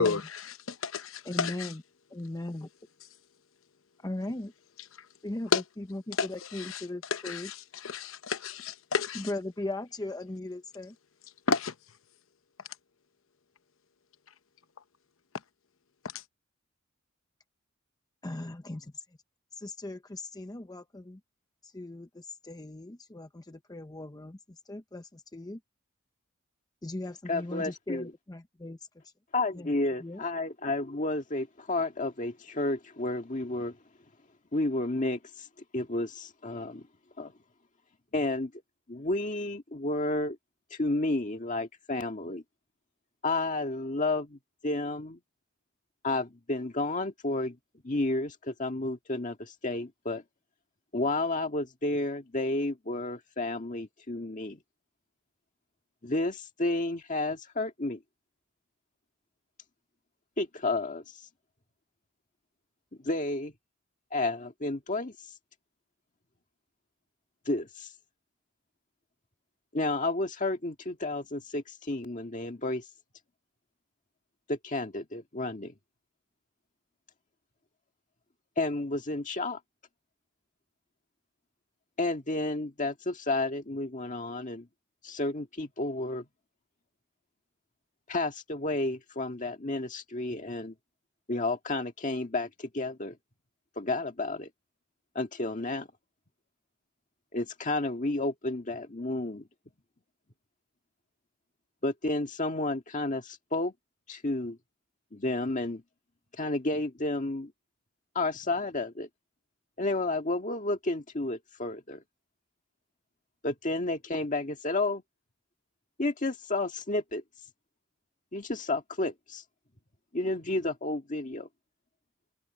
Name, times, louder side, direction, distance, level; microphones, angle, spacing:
voice 1, 0.0-0.5 0.8-1.7 5.5-5.6 6.2-6.3 6.6-6.8 7.1-7.5 7.8-9.2 11.5-11.7, left 5 dB, 75° left, 0.9 m, -30 dB
voice 2, 1.2-1.8 2.1-2.7 4.0-4.5 5.2-7.5 9.1-11.0 18.2-19.0 19.5-21.2 21.6-25.6 26.8-28.8 29.0-29.1 29.5-29.7 30.0-30.2, left 2 dB, 20° left, 0.7 m, -38 dB
voice 3, 27.3-28.1 29.3-33.8 34.5-35.5 35.7-36.8 37.2-37.3 38.1-38.5 38.9-40.4 40.7-42.4 43.2-45.2 46.0-47.6 47.8-50.2 50.9-54.6 56.0-58.0 60.4-61.3 63.0-63.5 64.1-65.1 67.5-67.9 69.7-72.8 74.5-75.7 78.6-79.6 82.0-84.7 85.0-86.2 88.1-90.7 91.3-93.2 93.8-94.5 95.2-95.9 97.3-99.4 101.8-103.7 104.1-104.6 105.1-105.8 106.3-107.5 108.2-109.1 109.8-112.0 113.4-115.0 116.0-117.2 118.3-119.4 120.1-121.5, left 2 dB, 40° left, 1.8 m, -31 dB
head